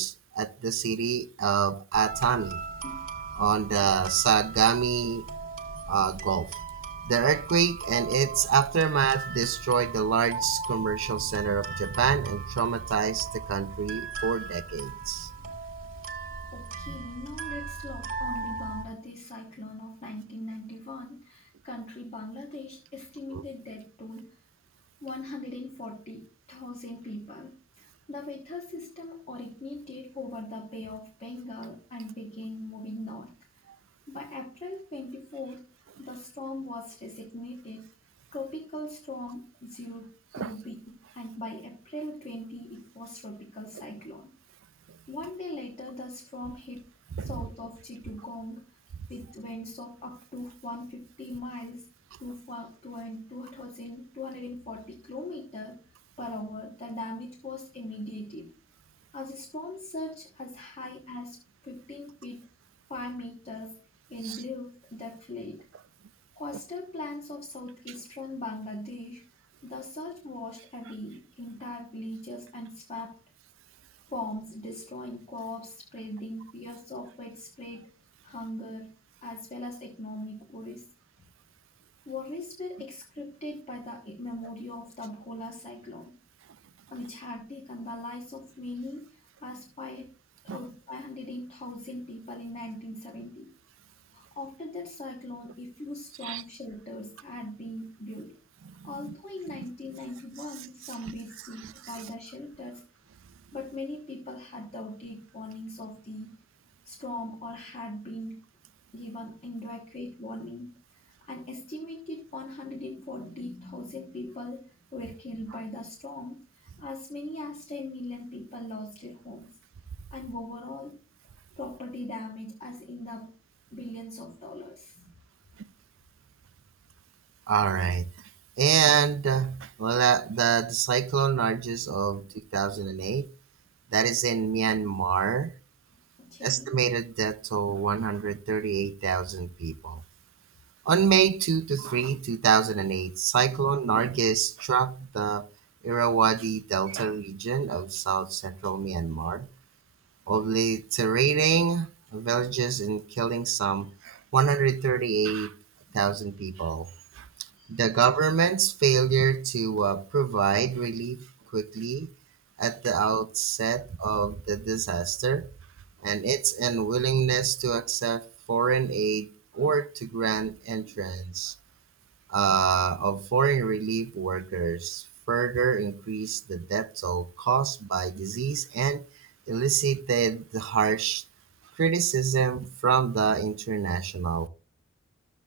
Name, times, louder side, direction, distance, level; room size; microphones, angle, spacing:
voice 1, 0.0-2.6 3.4-5.2 5.9-6.5 7.1-15.3 23.3-23.4 40.3-40.5 47.2-47.3 64.2-64.4 90.5-90.6 96.2-96.4 98.8-98.9 127.5-128.1 128.6-133.3 133.9-135.5 136.4-140.0 140.9-145.5 145.8-149.5 150.3-155.5 155.9-156.9 157.2-157.3 157.7-161.2 161.5-162.1 162.6-165.5 166.0-169.3 169.5-171.5 172.3-179.0 179.5-181.2 181.8-184.5, right 7 dB, 65° right, 0.4 m, -26 dB
sound 1, 1.9-18.8, right 4 dB, 45° right, 1.6 m, -38 dB
voice 2, 16.5-24.3 25.0-33.3 34.1-35.6 36.0-37.8 38.3-44.3 45.1-46.9 47.2-48.6 49.1-51.9 52.2-55.8 56.2-58.5 59.1-62.5 62.9-65.7 66.4-69.2 69.6-73.2 74.1-77.9 78.2-78.9 79.2-80.9 82.1-86.1 86.9-90.1 90.4-93.5 94.1-98.4 98.8-102.8 103.5-106.3 106.8-108.4 108.9-119.5 120.1-121.0 121.6-123.3 123.7-125.1 136.2-136.8 155.9-156.0 157.3-157.7, left 1 dB, 30° left, 1.2 m, -40 dB
13.5 x 7.1 x 2.3 m
head